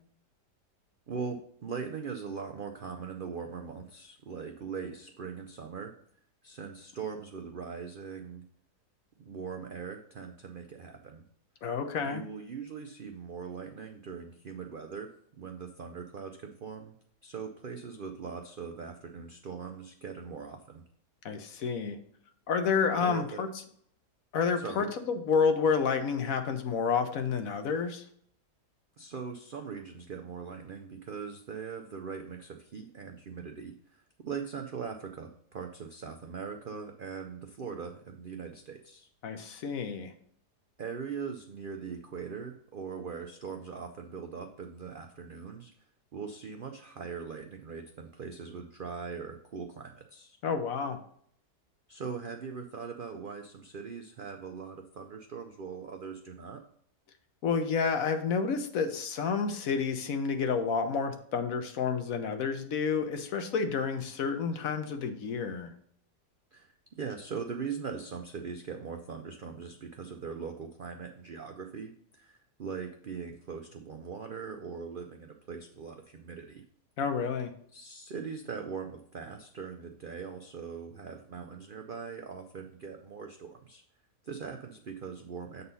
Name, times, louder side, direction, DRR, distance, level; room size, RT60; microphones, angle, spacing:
voice 1, 1.1-5.9 6.4-8.4 9.3-11.2 12.0-15.1 15.4-16.9 17.2-20.8 23.0-23.4 24.6-24.9 29.0-39.5 40.8-45.7 46.1-50.4 51.9-56.6 66.5-76.6 77.7-83.8 84.2-85.6, right 6 dB, 80° right, 4 dB, 0.4 m, -41 dB
voice 2, 11.6-12.2 21.2-22.0 22.5-23.5 24.3-28.0 39.2-40.1 50.4-51.0 57.4-65.7 77.0-77.5, left 5 dB, 65° left, 7 dB, 1.1 m, -29 dB
7.9 x 4.1 x 5.5 m, 0.63 s
omnidirectional pair, 1.7 m